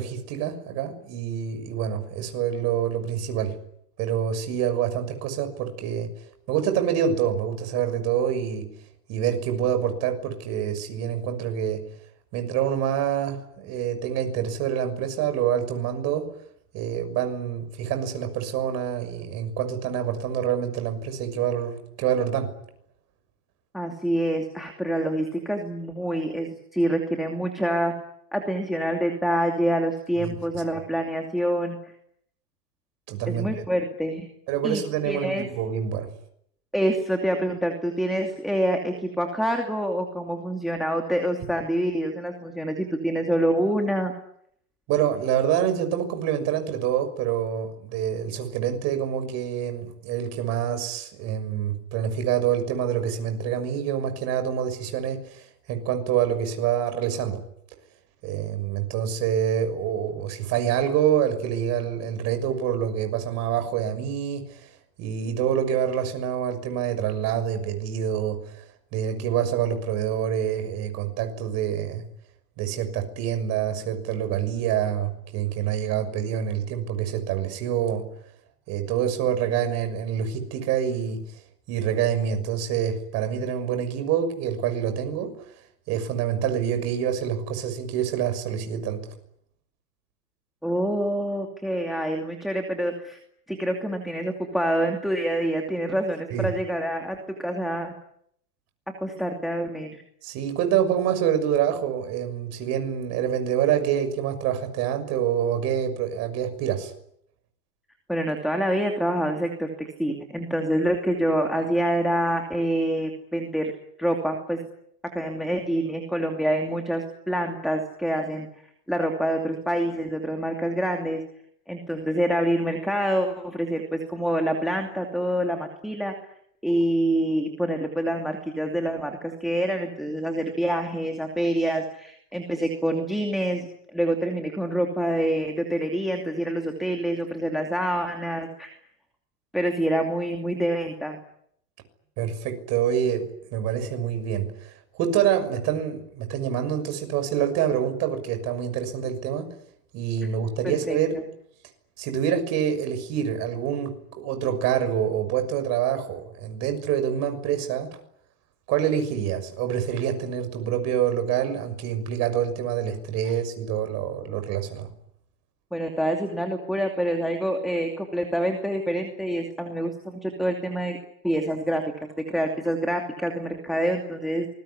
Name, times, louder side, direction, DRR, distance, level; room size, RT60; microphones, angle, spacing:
voice 1, 0.0-3.5 4.0-6.1 6.5-8.7 9.1-11.8 12.3-16.3 16.7-22.5 30.2-30.3 33.1-33.5 34.5-36.1 44.9-57.4 58.2-64.7 65.0-68.6 68.9-72.0 72.6-78.1 78.7-81.2 81.7-85.3 85.9-89.0 96.3-96.5 100.2-106.9 142.2-149.5 149.9-151.2 152.0-157.9 158.7-164.9, right 9 dB, 30° right, 7 dB, 6.5 m, -26 dB
voice 2, 23.7-27.9 28.3-31.8 33.3-34.3 34.6-35.5 36.7-44.1 90.6-93.2 93.5-97.9 99.0-100.0 108.1-113.7 114.0-114.6 115.1-118.5 118.9-121.2 121.7-126.1 126.6-138.7 139.5-141.2 150.6-151.0 165.7-171.0 171.2-174.5, right 1 dB, ahead, 4 dB, 2.7 m, -26 dB
28.0 x 21.5 x 9.9 m, 0.71 s
hypercardioid pair, 150°, 50 cm